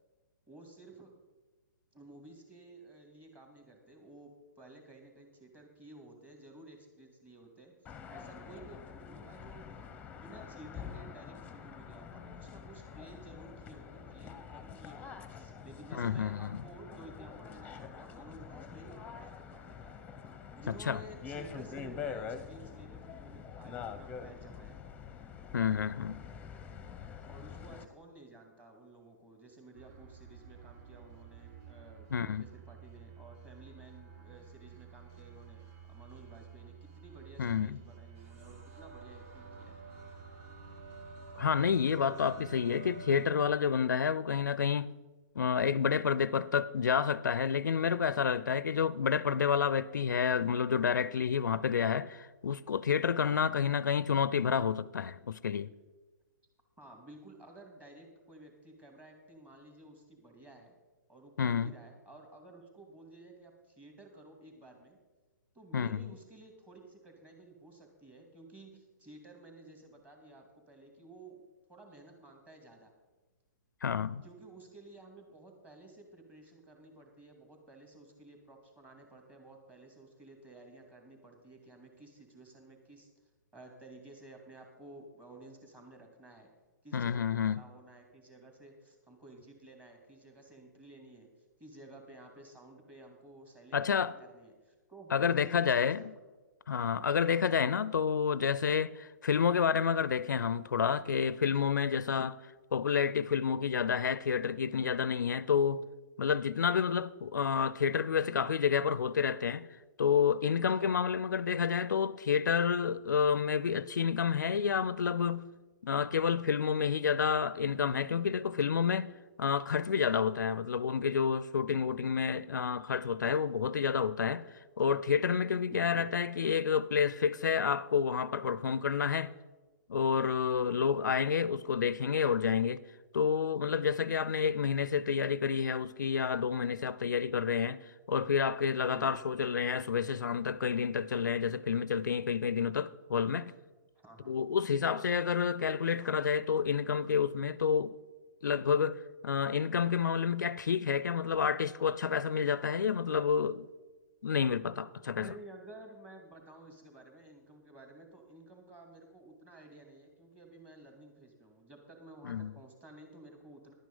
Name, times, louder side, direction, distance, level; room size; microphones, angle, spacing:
voice 1, 0.5-1.1 1.9-9.7 10.1-19.9 20.6-24.8 27.3-39.8 53.2-53.4 56.8-60.7 61.1-65.0 65.5-71.4 71.7-72.9 74.2-83.1 83.5-86.5 86.8-91.3 91.6-96.1 97.3-97.4 110.8-111.1 125.7-126.1 138.9-139.0 143.9-144.3 155.2-163.7, right 2 dB, 15° right, 2.1 m, -53 dB
BC pittsburgh after loss, 7.9-27.9, left 7 dB, 15° left, 0.8 m, -46 dB
voice 2, 15.9-16.6 20.9-21.0 25.5-26.2 32.1-32.4 37.4-37.8 41.4-44.9 45.4-55.7 61.4-61.7 65.7-66.1 73.8-74.2 86.9-87.6 93.7-94.1 95.1-96.1 96.7-102.4 102.7-105.8 106.2-109.7 110.0-115.5 115.8-119.1 119.4-124.5 124.8-129.3 129.9-132.8 133.1-143.5 144.3-148.0 148.4-153.7 154.2-155.3 162.2-162.5, left 7 dB, 80° left, 0.4 m, -29 dB
sound 1, 29.7-43.3, right 4 dB, 45° right, 2.0 m, -50 dB
11.0 x 9.1 x 5.3 m
hypercardioid pair, 130°, 10 cm